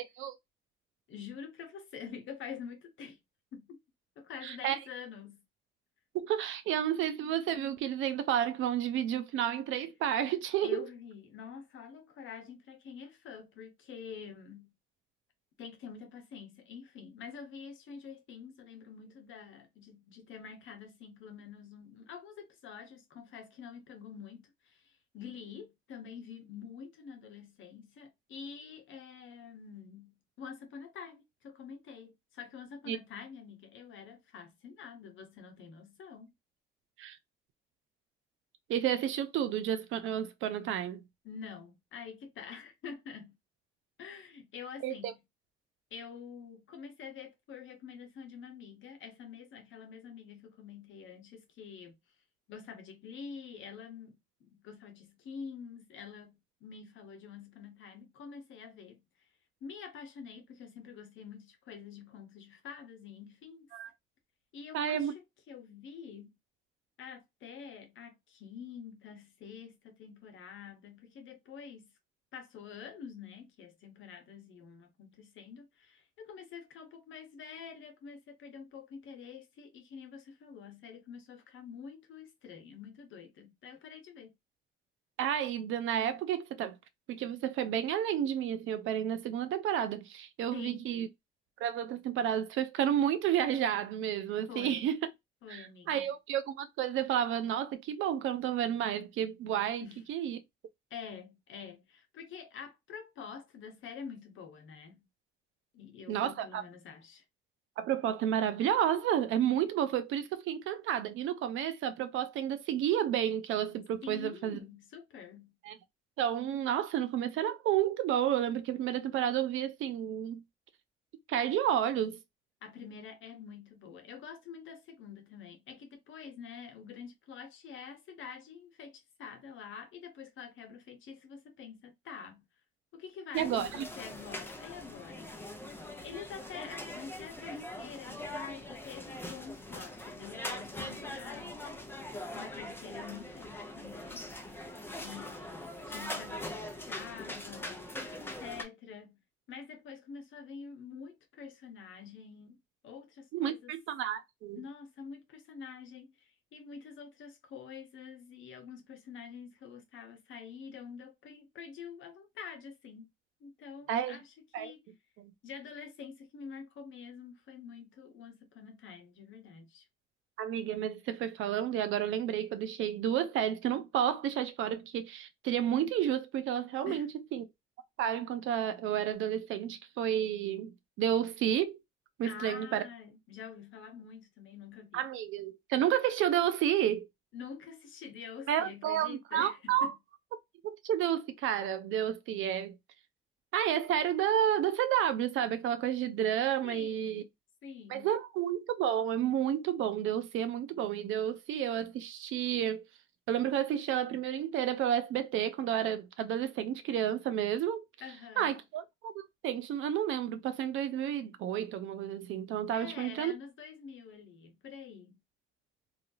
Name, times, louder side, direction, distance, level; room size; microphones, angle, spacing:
voice 1, 1.1-3.2 3.5-3.8 4.2-5.4 10.6-14.7 15.6-36.3 41.2-43.3 44.0-45.2 45.9-52.0 52.5-59.0 59.6-63.7 64.5-66.4 67.0-71.9 72.3-84.3 90.5-90.9 94.5-94.9 95.4-96.1 99.8-100.0 100.9-105.1 105.7-107.2 114.0-115.6 122.6-132.5 132.9-141.6 142.3-144.3 145.0-149.2 149.5-152.6 152.8-153.7 154.5-163.1 163.4-164.8 165.4-169.8 176.9-177.1 182.2-185.1 187.3-189.9 196.6-197.2 197.6-198.1 208.0-208.6 212.7-215.2, left 6 dB, 75° left, 0.9 m, -47 dB
voice 2, 4.4-4.8 6.1-10.9 32.9-33.0 37.0-37.2 38.7-41.0 44.8-45.1 63.7-63.9 64.7-65.1 85.2-86.8 87.1-91.1 91.6-95.0 95.5-100.4 106.1-106.6 107.8-114.6 115.6-115.8 116.2-120.4 121.3-122.2 133.3-133.9 153.3-154.6 163.9-164.2 164.5-164.7 165.2-165.3 170.4-177.4 178.0-180.7 181.0-181.8 182.2-182.8 184.9-187.1 188.5-189.9 190.6-192.8 193.5-197.2 197.9-202.8 203.3-207.8 208.4-213.3, right 10 dB, 85° right, 0.5 m, -31 dB
sound 1, 133.3-148.6, left 1 dB, 10° left, 0.6 m, -42 dB
3.2 x 2.3 x 2.6 m
cardioid pair, 90°, 20 cm